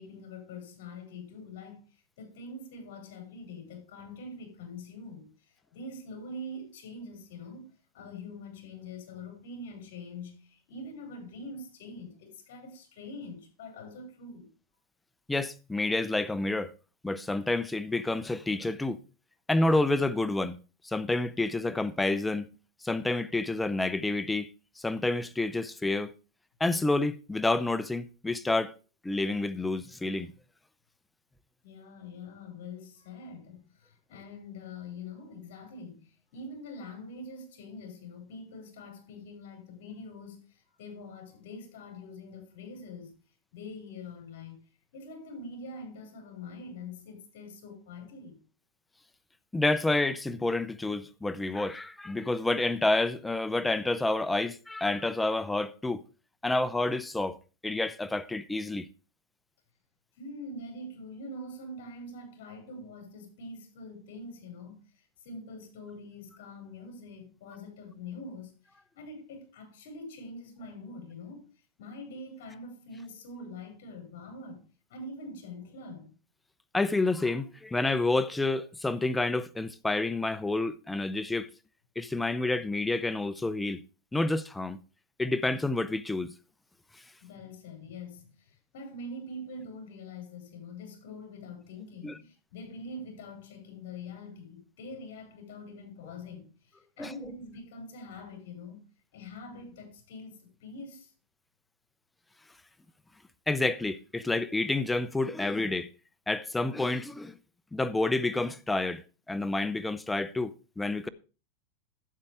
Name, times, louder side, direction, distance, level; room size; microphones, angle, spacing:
voice 1, 0.0-7.7 7.9-14.5 31.6-43.1 43.5-44.6 44.9-48.4 60.2-71.5 71.8-76.1 87.2-98.8 99.1-101.1, left 2 dB, 65° left, 6.5 m, -44 dB
voice 2, 15.3-16.7 17.0-19.0 19.5-20.6 20.8-22.5 22.8-24.5 24.8-26.1 26.6-28.7 29.0-30.3 49.5-56.0 56.4-57.4 57.6-58.9 76.7-81.5 82.0-83.8 84.1-84.8 85.2-86.3 92.0-92.1 97.0-97.1 103.5-105.9 106.3-107.3 107.7-111.1, left 2 dB, 5° left, 0.6 m, -29 dB
12.0 x 8.7 x 3.4 m
supercardioid pair, 155°, 0 cm